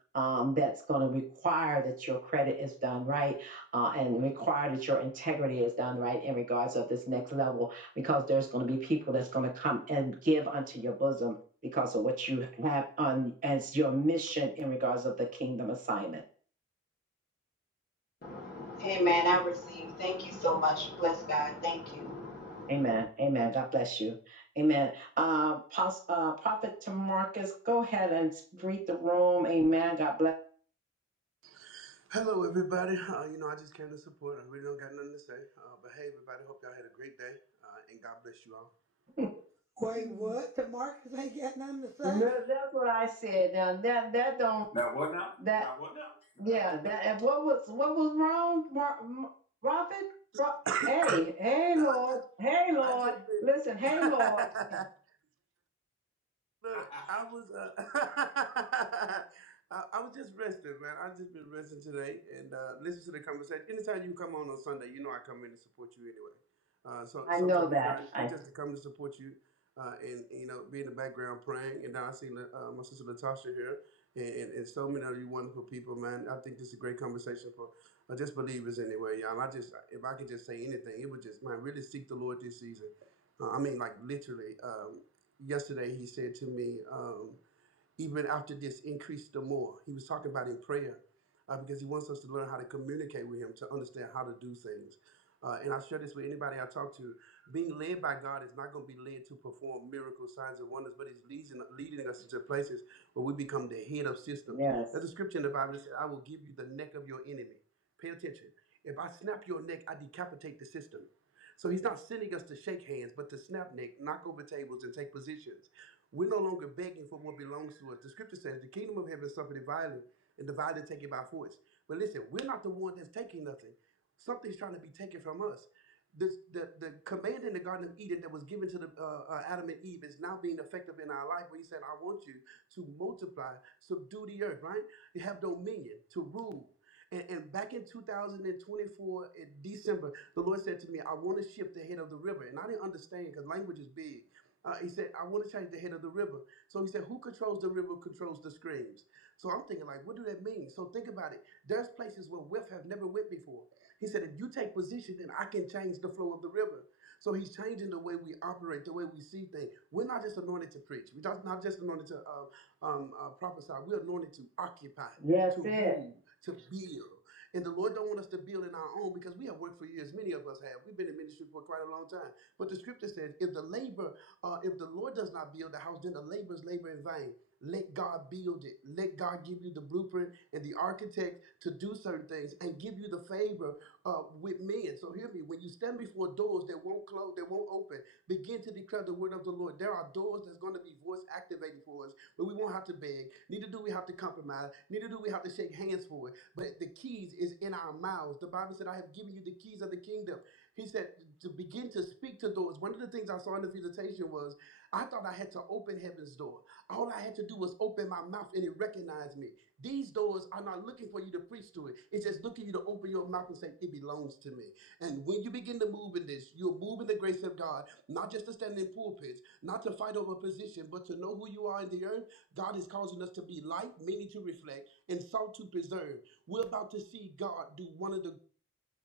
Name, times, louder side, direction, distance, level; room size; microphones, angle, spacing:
voice 1, 0.1-11.3 11.7-16.2 22.7-30.4 39.2-39.3 42.0-44.7 45.5-45.7 46.4-49.3 49.6-50.0 50.4-50.6 50.9-53.1 53.4-54.4 67.3-68.3 104.5-104.8 165.2-166.0, right 2 dB, 40° right, 0.7 m, -30 dB
voice 2, 18.2-23.0, equal, 50° left, 1.3 m, -31 dB
voice 3, 31.4-37.4 37.6-38.7 50.7-51.2 51.8-52.2 52.8-53.5 53.9-54.9 56.6-66.3 66.8-69.4 69.8-73.8 74.2-77.7 78.1-82.9 83.4-85.0 85.4-87.4 88.0-91.0 91.5-94.9 95.4-107.6 108.0-108.5 108.8-111.1 111.4-120.0 120.4-121.5 121.9-123.7 124.2-125.6 126.1-144.2 144.6-165.2 165.6-166.1 166.4-177.3 177.6-209.5 209.8-224.8 225.1-228.4, right 4 dB, 90° right, 0.4 m, -39 dB
voice 4, 39.8-42.3, right 2 dB, 15° right, 0.3 m, -37 dB
voice 5, 44.7-46.6 56.7-57.2, equal, 30° left, 1.0 m, -38 dB
6.2 x 2.7 x 2.5 m
head